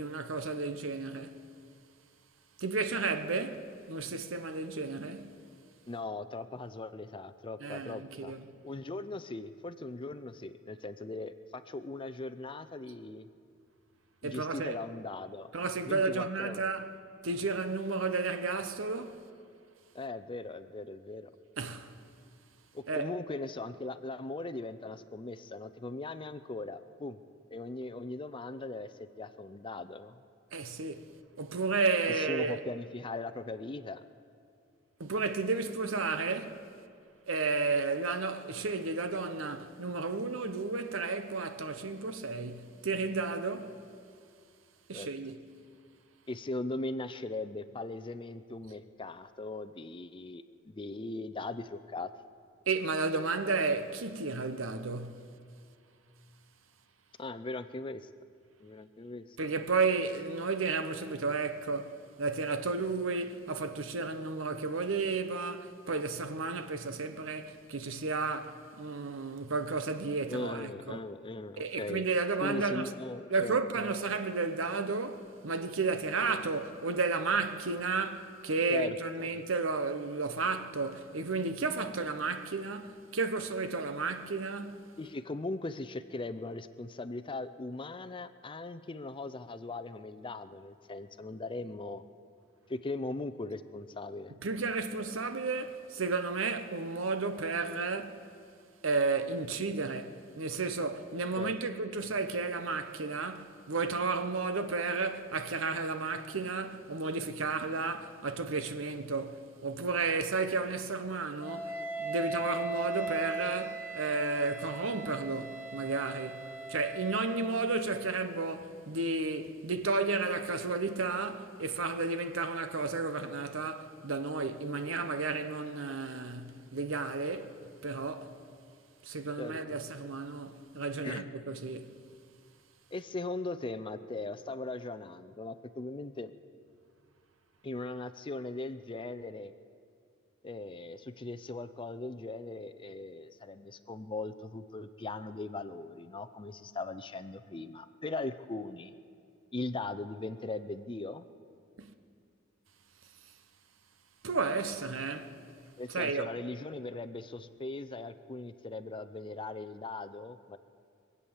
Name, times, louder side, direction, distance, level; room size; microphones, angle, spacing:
voice 1, 0.0-1.4 2.6-5.4 7.6-8.5 14.2-14.8 15.5-16.9 17.2-19.3 21.6-21.9 22.9-23.1 30.5-31.1 31.4-32.6 35.0-36.6 37.3-43.8 44.9-45.4 52.7-55.3 59.4-71.0 71.6-72.9 73.3-84.8 94.4-98.2 98.8-127.6 127.8-128.3 129.0-131.9 151.8-151.9 154.2-155.3 155.9-156.3, right 4 dB, 80° right, 0.9 m, -33 dB
voice 2, 5.9-8.3 8.6-13.3 14.2-15.5 15.9-16.7 19.9-21.3 22.7-27.2 27.5-30.2 32.2-34.0 44.9-45.1 46.3-52.1 57.2-58.0 58.6-59.4 70.3-72.0 72.4-73.8 78.7-79.3 85.0-92.0 92.7-94.3 101.4-101.5 129.4-129.6 131.0-131.4 132.9-136.3 137.6-139.5 140.4-148.9 149.5-151.3 155.8-160.6, left 2 dB, 25° left, 0.5 m, -39 dB
Wind instrument woodwind instrument, 111.4-117.6, right 3 dB, 10° right, 1.4 m, -38 dB
24.0 x 8.4 x 7.2 m
head